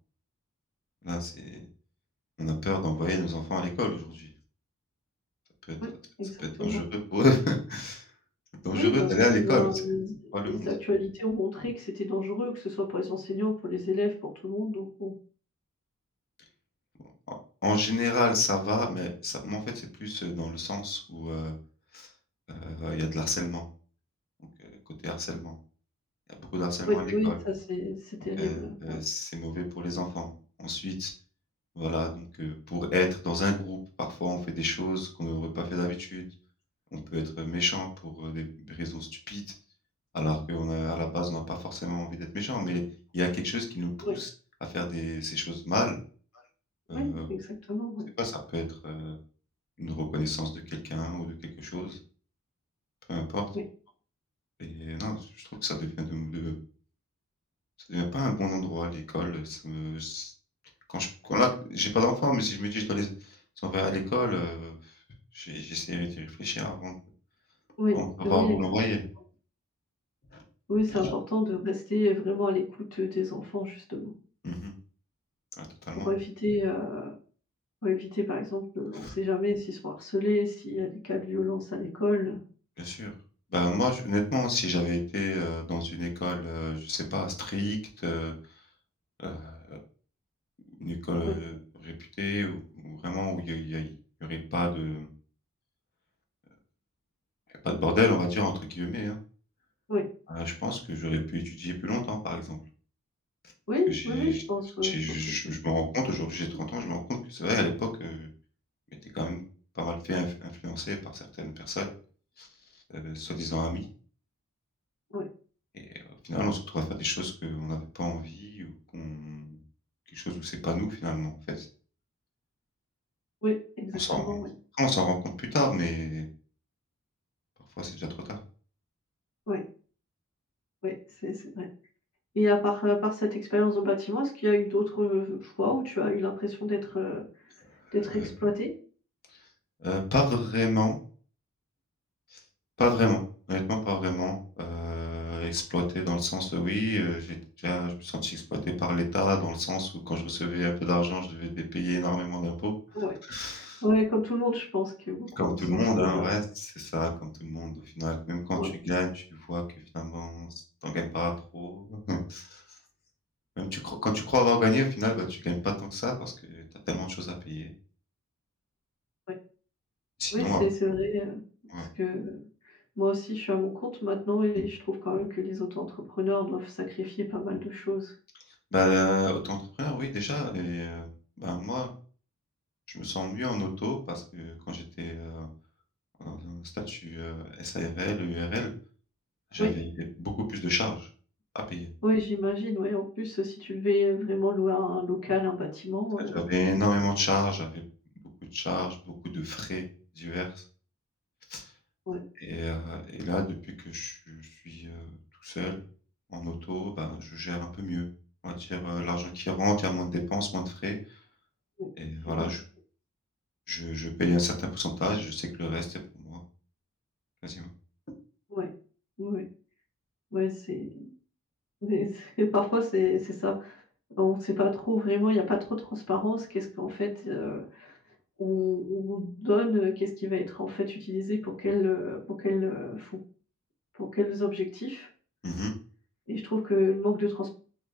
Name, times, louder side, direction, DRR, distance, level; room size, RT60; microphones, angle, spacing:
voice 1, 1.0-1.7 2.4-4.3 5.7-5.8 6.4-6.9 7.1-8.0 8.5-9.7 10.3-10.7 17.6-19.6 20.0-21.5 21.9-22.1 22.5-23.6 25.0-25.5 26.3-27.4 28.4-30.3 30.6-31.1 31.8-36.2 36.9-39.4 40.1-42.8 43.1-44.3 44.6-46.0 46.9-47.3 48.2-49.2 49.8-52.0 53.1-53.4 54.6-56.6 57.9-60.3 60.9-63.1 63.6-64.8 65.3-66.9 67.9-69.0 70.3-70.4 70.9-71.1 74.4-74.7 75.6-76.1 79.0-79.1 82.8-83.1 83.5-87.8 88.0-88.3 89.2-89.8 90.8-93.9 94.3-95.1 97.6-99.2 100.3-102.6 103.9-104.4 104.8-107.0 107.3-108.3 109.1-109.4 109.8-111.9 112.4-112.5 112.9-113.9 115.7-115.8 116.3-119.6 120.1-121.7 124.0-124.4 124.8-126.2 127.8-128.4 138.1-138.3 139.8-141.0 142.3-142.4 142.8-143.2 143.5-148.4 148.8-152.7 153.3-153.8 155.4-158.6 158.8-159.6 159.9-160.5 160.8-162.6 163.6-167.7 170.2-170.6 171.7-171.8 178.7-181.1 181.4-181.9 182.9-185.5 186.2-188.7 189.5-189.9 190.2-191.1 191.7-191.9 196.3-197.8 198.5-199.8 200.2-200.6 201.5-201.6 202.4-203.4 203.8-205.1 205.4-205.8 206.3-208.1 208.4-211.0 212.0-212.6 213.7-216.4 217.4-217.7 235.4-235.7, left 2 dB, 45° left, 4 dB, 0.7 m, -30 dB
voice 2, 6.2-6.8 8.7-9.1 9.4-15.1 26.9-29.0 44.0-44.2 46.9-48.1 53.5-53.6 67.8-68.6 70.7-72.6 72.9-74.1 76.0-77.1 77.8-82.4 91.2-91.3 99.9-100.0 103.7-105.2 115.1-115.3 123.4-124.5 129.5-129.6 130.8-130.9 131.2-131.7 132.3-137.2 137.9-138.7 152.9-153.1 153.6-155.6 156.0-156.3 158.5-158.7 170.3-171.4 171.8-172.4 173.0-178.1 189.6-189.7 192.0-196.8 202.1-202.2 211.8-211.9 212.3-212.5 218.5-218.7 219.2-219.4 220.3-221.1 221.8-223.8 224.2-227.9 228.4-233.2 234.0-235.1 236.3-237.5, left 2 dB, 85° left, 3 dB, 0.9 m, -29 dB
3.1 x 2.5 x 3.4 m, 0.39 s
head